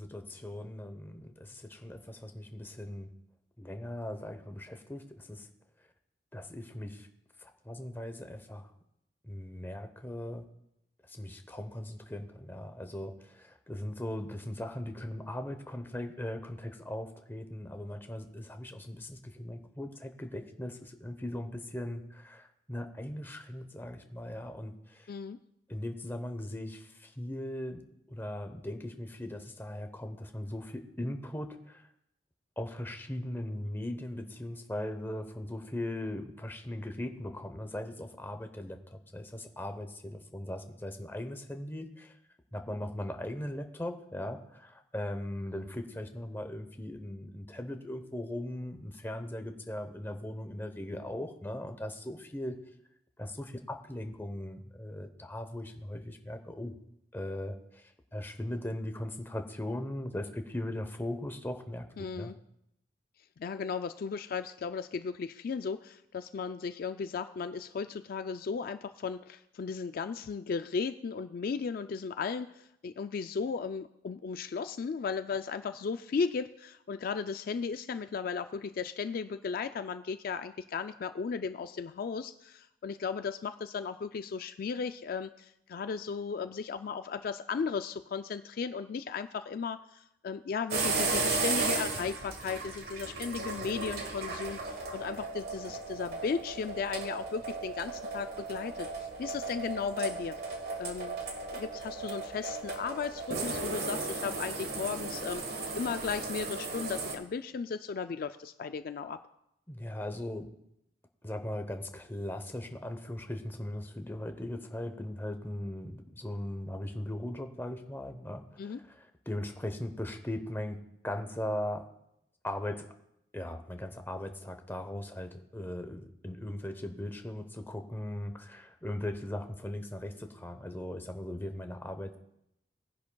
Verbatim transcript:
Situation, das ist jetzt schon etwas, was mich ein bisschen länger, sage ich mal, beschäftigt. Es ist, dass ich mich phasenweise einfach merke, dass ich mich kaum konzentrieren kann. Ja, also das sind so, das sind Sachen, die können im Arbeitskontext äh, Kontext auftreten, aber manchmal habe ich auch so ein bisschen das Gefühl, mein Kurzzeitgedächtnis ist irgendwie so ein bisschen, ne, eingeschränkt, sage ich mal, ja. Und Mhm. in dem Zusammenhang sehe ich viel oder denke ich mir viel, dass es daher kommt, dass man so viel Input aus verschiedenen Medien beziehungsweise von so viel verschiedenen Geräten bekommt, ne? Sei es jetzt auf Arbeit der Laptop, sei es das Arbeitstelefon, sei es sei es 'n eigenes Handy, dann hat man noch mal 'n eigenen Laptop, ja. Ähm, dann fliegt vielleicht noch mal irgendwie 'n 'n Tablet irgendwo rum. 'N Fernseher gibt's ja in der Wohnung in der Regel auch, ne? Und da ist so viel da ist so viel Ablenkung, äh, da, wo ich dann häufig merke: „Oh, äh, da schwindet denn die Konzentration respektive der Fokus doch merklich“, ne? Mhm. Ja, genau, was du beschreibst, ich glaube, das geht wirklich vielen so, dass man sich irgendwie sagt, man ist heutzutage so einfach von von diesen ganzen Geräten und Medien und diesem allen irgendwie so, ähm, um umschlossen, weil weil es einfach so viel gibt. Und gerade das Handy ist ja mittlerweile auch wirklich der ständige Begleiter. Man geht ja eigentlich gar nicht mehr ohne dem aus dem Haus. Und ich glaube, das macht es dann auch wirklich so schwierig, ähm, grade so, ähm, sich auch mal auf etwas anderes zu konzentrieren und nicht einfach immer ähm, ja, wirklich so diese ständige Erreichbarkeit, diese dieser ständige Medienkonsum und einfach di dieses dieser Bildschirm, der einen ja auch wirklich den ganzen Tag begleitet. Wie ist das denn genau bei dir? Ähm, gibt's hast du so einen festen Arbeitsrhythmus, wo du sagst: „Ich habe eigentlich morgens, ähm, immer gleich mehrere Stunden, dass ich am Bildschirm sitze“, oder wie läuft das bei dir genau ab? Ja, also, sage mal, ganz klassisch in Anführungsstrichen, zumindest für die heutige Zeit, bin halt 'n so 'n habe ich 'n Bürojob, sage ich mal, ne? Mhm. Dementsprechend besteht mein ganzer Arbeits ja, mein ganzer Arbeitstag daraus, halt, äh, in irgendwelche Bildschirme zu gucken, irgendwelche Sachen von links nach rechts zu tragen. Also, ich sage mal so, während meiner Arbeit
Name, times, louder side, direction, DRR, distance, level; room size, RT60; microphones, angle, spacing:
voice 1, 0.0-3.1 3.6-5.5 6.3-7.1 7.4-8.7 9.2-10.4 11.1-25.1 25.7-27.8 28.1-31.9 32.6-42.2 42.5-52.6 53.2-56.7 57.1-62.3 109.7-110.5 111.2-120.8 121.0-121.9 122.4-122.9 123.3-132.2, left 1 dB, 10° left, 6 dB, 0.8 m, -39 dB
voice 2, 25.1-25.4 62.0-62.4 63.4-101.2 101.5-109.2 118.6-118.8, left 5 dB, 55° left, 10 dB, 0.3 m, -36 dB
sound 1, 90.7-107.2, right 3 dB, 60° right, 1.5 m, -35 dB
19.0 x 10.5 x 2.3 m, 0.80 s
head